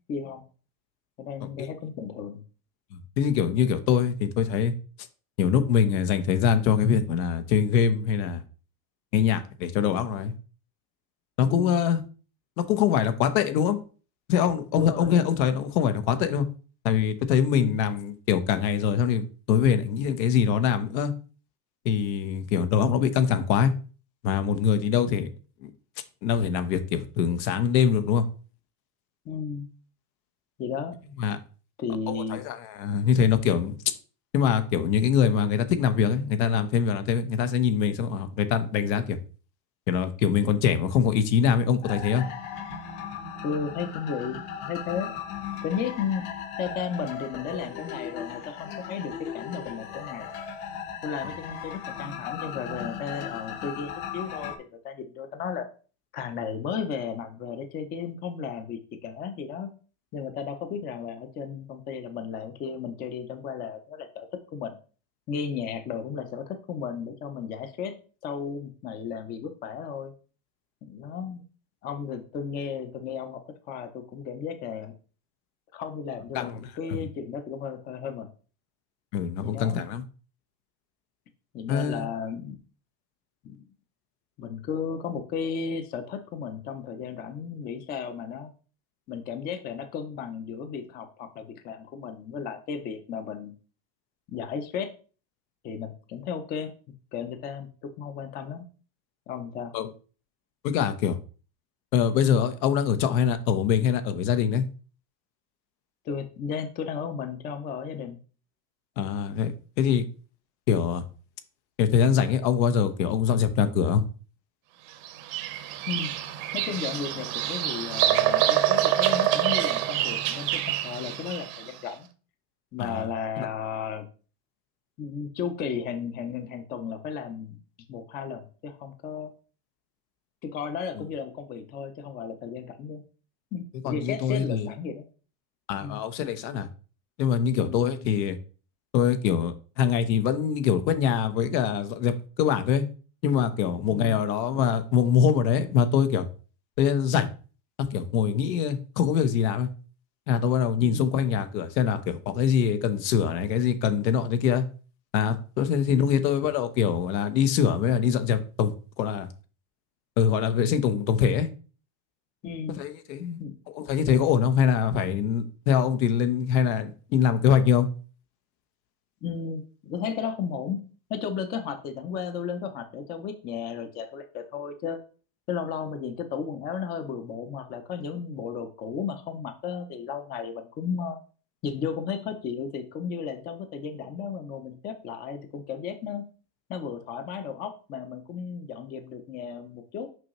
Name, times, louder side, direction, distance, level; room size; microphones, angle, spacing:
voice 1, 0.1-0.4 1.2-2.4 11.5-11.8 14.7-15.2 17.5-17.8 25.1-25.3 29.3-29.7 30.6-30.9 31.8-32.4 43.4-45.1 45.6-46.3 46.6-50.3 51.0-54.5 54.8-55.7 56.1-59.7 60.1-64.8 65.3-67.9 68.2-70.1 70.8-71.4 71.8-73.4 73.7-74.9 75.7-76.5 76.8-78.3 79.4-79.8 81.5-82.6 83.4-83.7 84.4-88.5 89.1-93.5 94.3-94.9 95.6-96.7 97.1-98.6 99.3-99.7 106.0-108.2 115.9-116.1 116.5-122.1 122.7-124.1 125.0-127.6 127.9-129.3 130.4-133.0 133.5-135.0 135.8-136.0 137.5-137.9 143.9-144.2 150.8-151.1 155.9-156.3 162.4-162.8 163.4-163.5 169.2-170.8 171.1-175.0 175.5-181.2 181.6-186.2 186.7-190.1, left 7 dB, 20° left, 0.4 m, -34 dB
voice 2, 3.2-4.7 5.4-8.4 9.1-10.3 11.4-12.0 12.6-13.8 14.3-16.5 16.8-21.1 21.8-23.7 24.2-25.3 26.2-28.3 31.2-31.4 32.1-33.8 34.3-39.2 39.9-42.2 76.3-76.6 76.9-77.0 79.1-80.0 81.7-82.0 99.7-99.9 100.6-101.2 101.9-104.6 109.0-110.0 110.7-111.0 111.8-114.0 122.8-123.1 123.4-123.5 133.8-134.7 135.7-136.7 137.2-138.4 138.9-142.8 143.2-146.3 146.8-147.3 147.8-149.7 150.3-154.6 155.1-159.3 160.2-161.5 162.8-167.9, left 8 dB, 90° left, 1.1 m, -24 dB
sound 1, 41.8-54.6, left 8 dB, 55° left, 1.3 m, -37 dB
Bird vocalization bird call bird song, 115.0-121.7, right 12 dB, 50° right, 0.7 m, -26 dB
6.1 x 5.5 x 3.0 m
supercardioid pair, 155°, 50 cm